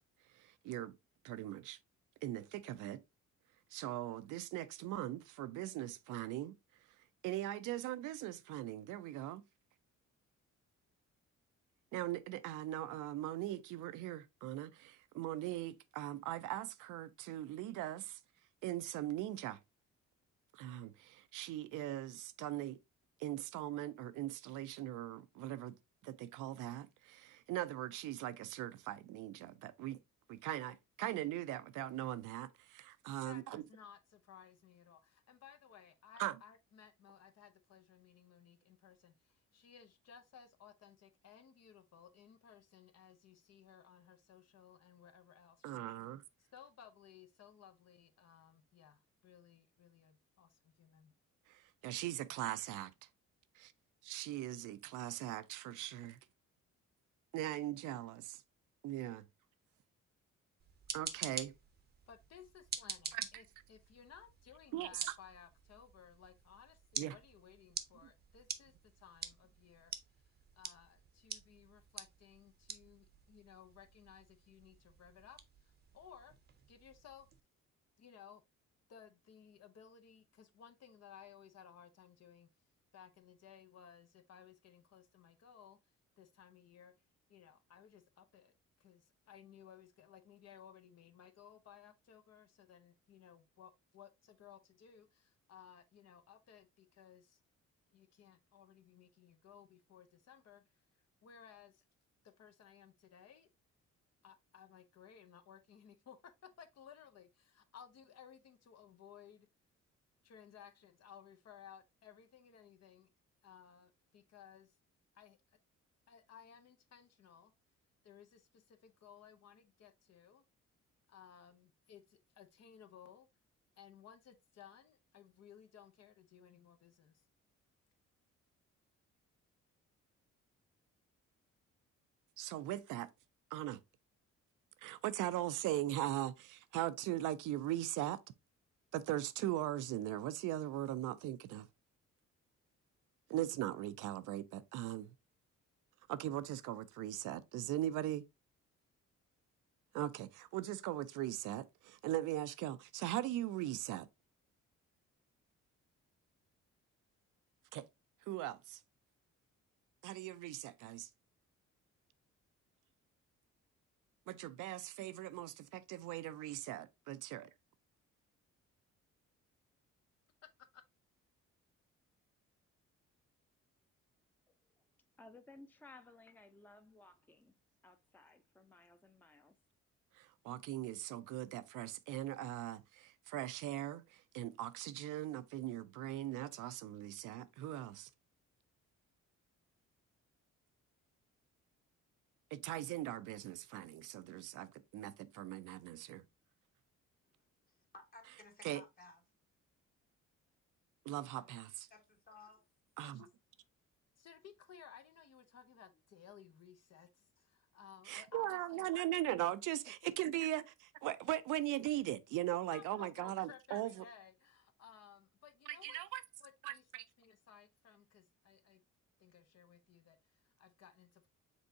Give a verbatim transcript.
You're pretty much in the thick of it. So this next month for business planning, any ideas on business planning? There we go. Now, uh, no, uh, Monique, you weren't here, Anna. Monique, um, I've asked her to lead us in some ninja. Um, she is done the installment or installation or whatever that they call that. In other words, she's like a certified ninja, but we we kind of kind of knew that without knowing that. Um, That does not surprise me at all. And by the way, I, ah, I've met Mo, I've had the pleasure of meeting Monique in person. She is just as authentic and beautiful in person as you see her on her social and wherever else. She's uh, so bubbly, so lovely. Um, yeah, really, really an awesome human. Yeah, she's a class act. She is a class act for sure. Yeah, I'm jealous. Yeah. Okay. But business planning, if, if you're not doing that by October, like honestly, yeah. What are you waiting for? This is the time of year uh, to be reflecting, to, you know, recognize if you need to rev it up or give yourself, you know, the the ability, because one thing that I always had a hard time doing back in the day was if I was getting close to my goal this time of year, you know, I would just up it. Because I knew I was like maybe I already made my goal by October, so then you know what what's a girl to do, uh, you know, up it because you can't already be making your goal before December. Whereas the person I am today, I, I'm like great, I'm not working anymore. Like literally, I'll do everything to avoid transactions. I'll refer out everything and anything uh, because I, I I am intentional. There is a specific goal I want to get to. Um, it's attainable. And once it's done, I really don't care to do any more business. So with that, Anna, what's that old saying? Uh, how to, like, you reset, but there's two R's in there. What's the other word I'm not thinking of? And it's not recalibrate, but... um. Okay, we'll just go with reset. Does anybody? Okay, we'll just go with reset. And let me ask Kel. So how do you reset? Okay, who else? How do you reset, guys? What's your best, favorite, most effective way to reset? Let's hear it. Other than traveling, I love walking outside for miles and miles. Walking is so good. That fresh and uh, fresh air and oxygen up in your brain. That's awesome, Lisa. Who else? It ties into our business planning. So there's I've got method for my madness here. I was going to say okay. Hot bath. Love hot baths. Um, So to be clear, I didn't know you were talking about daily resets. Um, well, no, no, no, no, no. Just it can be a, w- when you need it. You know, like oh my god, I'm over. Um, but you know, but you know what? What resets me aside from because I, I think I've shared with you that I've gotten into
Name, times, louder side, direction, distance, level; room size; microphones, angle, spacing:
voice 1, 0.3-1.0 1.2-1.8 2.2-3.0 3.7-6.6 7.2-9.4 11.9-18.2 18.6-19.6 20.5-22.8 23.2-25.8 26.0-30.0 30.3-33.6 36.2-36.4 45.6-46.2 51.5-52.9 53.6-53.7 54.0-56.2 57.3-58.4 58.8-59.3 60.9-61.5 63.1-63.2 64.7-65.1 67.0-67.1 132.4-133.1 133.5-133.8 134.8-138.2 138.9-141.7 143.3-145.1 146.1-148.2 149.9-154.1 157.7-157.9 158.3-158.8 160.0-161.1 164.3-167.5 180.1-188.1 192.5-196.3 198.6-198.8 201.1-201.9 203.0-203.3 208.1-210.6 211.0-214.0 215.7-216.2 216.6-217.0, right 14 dB, 85° right, 0.5 m, -40 dB
voice 2, 33.2-45.9 46.5-51.1 62.1-69.9 70.6-76.3 76.7-77.3 78.0-78.4 78.9-82.5 82.9-85.8 86.2-86.9 87.3-97.4 97.9-100.6 101.2-101.8 102.2-103.5 104.2-109.5 110.2-113.1 113.4-114.7 115.1-115.4 116.1-117.5 118.0-120.4 121.1-123.3 123.8-127.2 170.4-170.8 203.0-203.3 204.2-208.9 210.0-210.1 212.7-216.0 216.4-218.8 219.2-221.3, left 8 dB, 55° left, 0.7 m, -59 dB
sound 1, 60.6-77.4, right 6 dB, 35° right, 0.6 m, -48 dB
voice 3, 175.2-177.6 177.8-179.6, left 2 dB, 5° left, 0.6 m, -59 dB
voice 4, 197.7-199.2 201.2-201.3 201.9-202.6, left 3 dB, 30° left, 1.3 m, -58 dB
5.4 x 3.5 x 2.7 m
cardioid pair, 90°, 30 cm